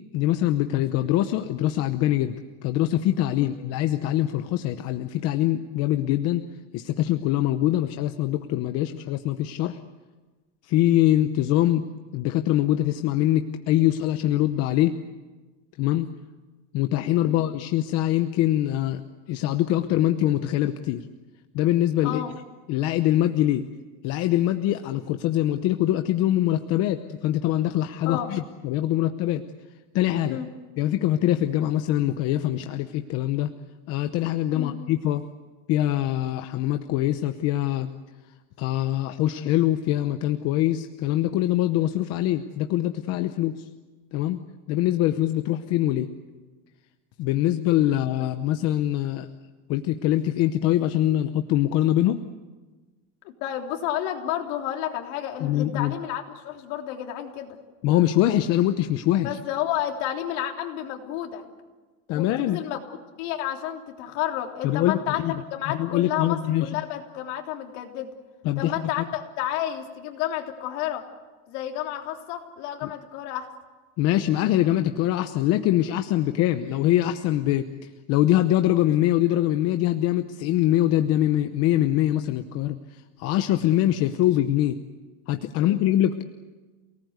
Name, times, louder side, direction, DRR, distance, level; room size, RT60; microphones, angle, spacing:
voice 1, 0.1-6.4 6.7-9.8 10.7-11.8 12.1-15.0 15.8-16.1 16.7-19.0 19.3-21.1 21.5-22.2 22.7-23.7 24.0-29.4 29.9-30.4 30.8-33.5 33.9-35.2 35.7-37.9 38.6-43.6 44.1-44.4 44.7-46.1 47.2-49.3 49.7-52.2 55.4-55.9 57.8-59.3 62.1-62.6 64.6-65.0 65.2-65.3 65.7-66.7 68.4-68.7 72.8-72.9 74.0-77.7 78.1-84.8 85.3-86.2, left 13 dB, 40° left, 8 dB, 0.9 m, -23 dB
voice 2, 22.0-22.3 28.0-28.3 30.3-30.5 34.5-34.8 53.4-57.6 59.2-61.4 62.1-62.8 63.2-68.1 68.6-71.1 71.5-73.5 85.5-85.8, left 11 dB, 60° left, 2 dB, 3.5 m, -31 dB
28.5 x 19.0 x 8.2 m, 1.3 s
supercardioid pair, 165°, 41 cm